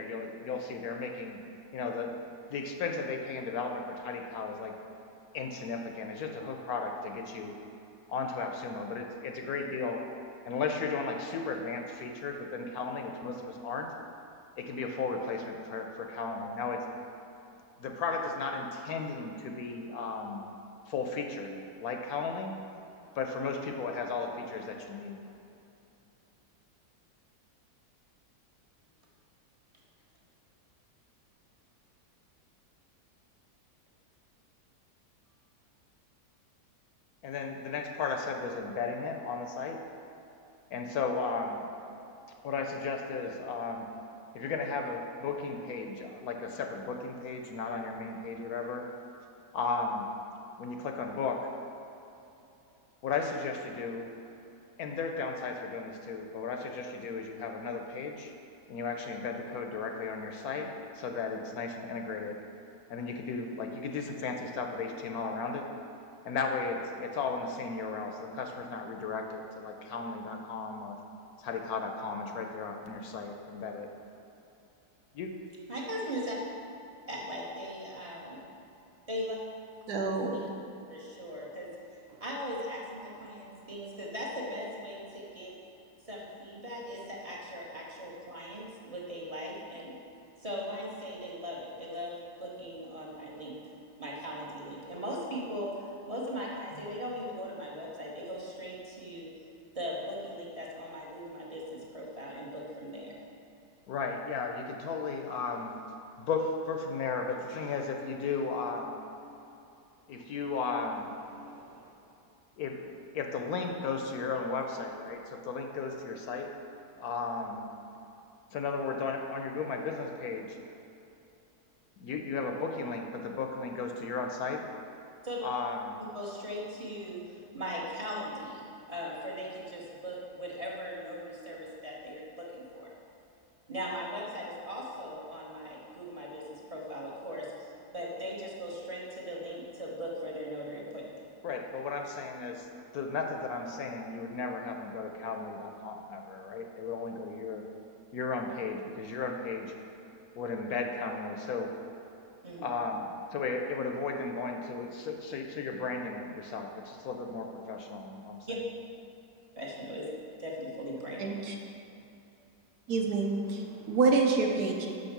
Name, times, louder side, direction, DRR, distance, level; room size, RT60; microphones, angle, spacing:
voice 1, 0.0-1.4 1.7-2.2 2.5-4.8 5.3-7.5 8.1-10.1 10.5-13.9 14.6-16.9 17.8-20.4 20.9-22.5 23.2-25.3 37.2-39.8 40.7-41.7 42.4-43.9 44.3-48.9 49.5-50.1 50.6-51.5 53.0-54.1 54.8-58.3 58.7-62.4 62.9-65.7 66.2-71.0 71.4-73.9 75.1-75.3 103.9-105.8 106.2-109.0 110.1-111.1 112.6-116.5 117.0-117.7 118.5-120.6 122.0-124.7 125.4-126.0 141.4-142.7 142.9-147.6 148.1-149.7 150.4-151.8 152.6-158.6, left 4 dB, 70° left, 4 dB, 1.0 m, -35 dB
voice 2, 75.7-76.4 77.1-78.4 79.1-79.4 80.9-81.7 82.2-85.5 86.1-89.9 90.4-93.6 94.0-99.3 99.7-103.1 125.2-125.4 126.1-132.9 133.7-141.2 152.4-152.7 158.5-158.6 159.6-160.1 160.4-161.2, equal, 25° right, -4 dB, 0.9 m, -39 dB
voice 3, 79.9-80.5 161.2-161.5 162.9-164.9, right 4 dB, 70° right, 2 dB, 1.2 m, -27 dB
6.2 x 5.3 x 5.8 m, 2.8 s
omnidirectional pair, 1.7 m